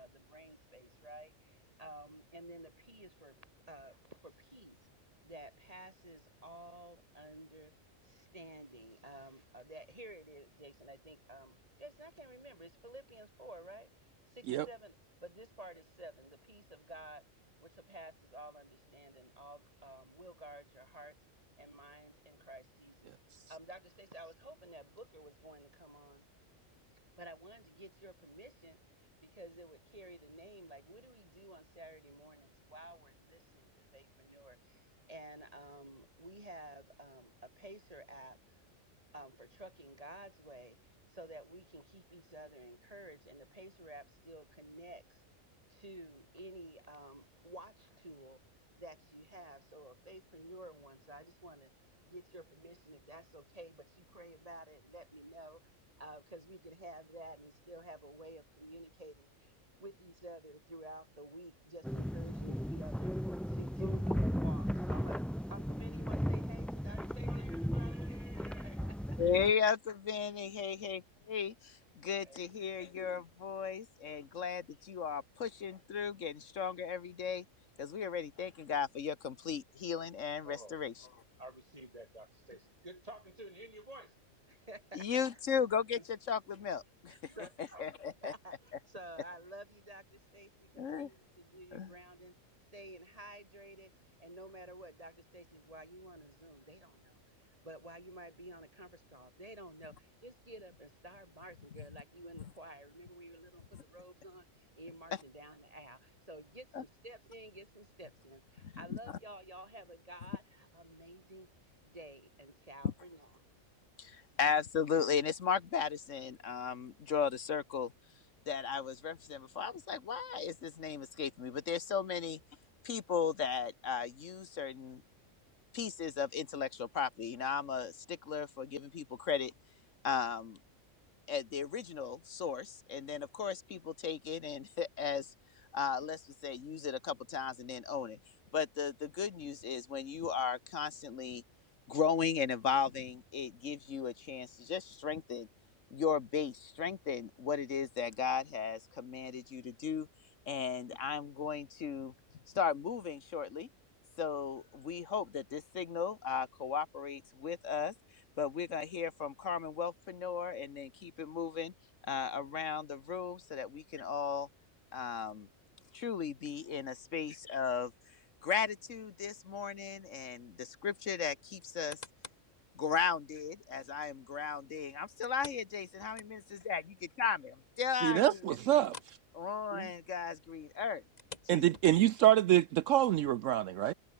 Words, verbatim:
the brain space, right? Um, and then the P is for uh, for peace that passes all understanding. Um, uh, that here it is, Jason. I think um, Jason, I can't remember. It's Philippians four, right? Six yep. and seven. But this part is seven. The peace of God, which surpasses all understanding, all um, will guard your hearts and minds in Christ Jesus. Yes. Um, Doctor Stacy, I was hoping that Booker was going to come on, but I wanted to get your permission because it would carry the name. Like, what do we do on Saturday mornings while we're listening to Faithpreneur? And um, we have um, a Pacer app um, for Trucking God's Way so that we can keep each other encouraged. And the Pacer app still connects to any um, watch tool that you have. So a Faithpreneur one. So I just want to get your permission if that's okay. But you pray about it, let me know, because uh, we can have that and still have a way of communicating with each other throughout the week. Just encouraging each other to continue to walk. Uncle Benny, want to say hey? Say hey, everybody. Hey, Uncle Benny. Hey, hey, hey. Good to hear your voice and glad that you are pushing through, getting stronger every day, because we are already thanking God for your complete healing and restoration. Oh, I received that, Doctor Stacy. Good talking to you and hearing your voice. You too. Go get your chocolate milk. So I love you, Doctor Stacy. Continue to do your grounding, staying hydrated, and no matter what, Doctor Stacy, while you on a Zoom, they don't know. But while you might be on a conference call, they don't know. Just get up and start marching, girl, like you in the choir. Remember when you were little and put the robes on and you're marching down the aisle. So get some steps in, get some steps in. I love y'all. Y'all have a God amazing day, and ciao for now. Absolutely. And it's Mark Batterson, um, Draw the Circle, that I was referencing before. I was like, why is this name escaping me? But there's so many people that uh, use certain pieces of intellectual property. You know, I'm a stickler for giving people credit um, at the original source. And then, of course, people take it and, as uh, let's just say, use it a couple times and then own it. But the, the good news is when you are constantly growing and evolving, it gives you a chance to just strengthen your base, strengthen what it is that God has commanded you to do. And I'm going to start moving shortly. So we hope that this signal uh, cooperates with us. But we're going to hear from Carmen Wealthpreneur and then keep it moving uh, around the room so that we can all um, truly be in a space of gratitude this morning, and the scripture that keeps us grounded, as I am grounding. I'm still out here, Jason. How many minutes is that? You can time it. I'm still out See, that's here. What's up. On God's green earth. And did, and you started the, the call and you were grounding, right?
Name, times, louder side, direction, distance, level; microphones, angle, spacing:
voice 1, 0.0-3.4 3.7-4.8 5.2-7.7 8.0-13.9 14.3-17.3 17.6-21.2 21.6-23.1 23.5-26.2 27.2-28.8 29.2-38.4 39.1-40.8 41.1-45.2 45.7-48.4 48.8-51.7 52.1-55.6 56.0-59.5 59.8-69.2 72.2-72.6 80.4-80.9 81.4-84.1 84.5-85.4 86.0-86.1 87.1-87.9 88.2-92.3 92.7-93.9 94.2-97.2 97.6-111.5 111.8-113.3, right 1 dB, 25° right, 5.4 m, -52 dB
sound 1, 61.8-69.5, equal, ahead, 1.3 m, -36 dB
voice 2, 69.2-77.4 77.8-80.9 84.9-87.1 87.8-88.3 90.8-91.1 91.7-91.9 106.7-106.8 108.9-109.0 114.0-117.9 118.5-122.4 122.8-125.0 125.7-129.5 130.0-130.6 131.3-135.3 135.7-138.2 138.5-141.4 141.9-145.5 145.9-150.1 150.5-152.1 152.5-153.7 154.2-157.9 158.4-161.7 162.1-164.5 164.9-165.5 165.9-167.9 168.4-172.0 172.7-178.6 179.3-181.0 181.5-181.7, left 7 dB, 70° left, 1.5 m, -36 dB
sound 2, 171.6-172.5 173.0-173.1 175.2-176.7 177.0-177.1 177.6-177.7 178.8-179.2 179.5-179.7 181.0-182.3 182.9-183.0, left 3 dB, 30° left, 1.8 m, -50 dB
voice 3, 178.0-178.9 179.7-179.9 181.5-183.9, right 13 dB, 75° right, 0.9 m, -26 dB
omnidirectional pair, 1.4 m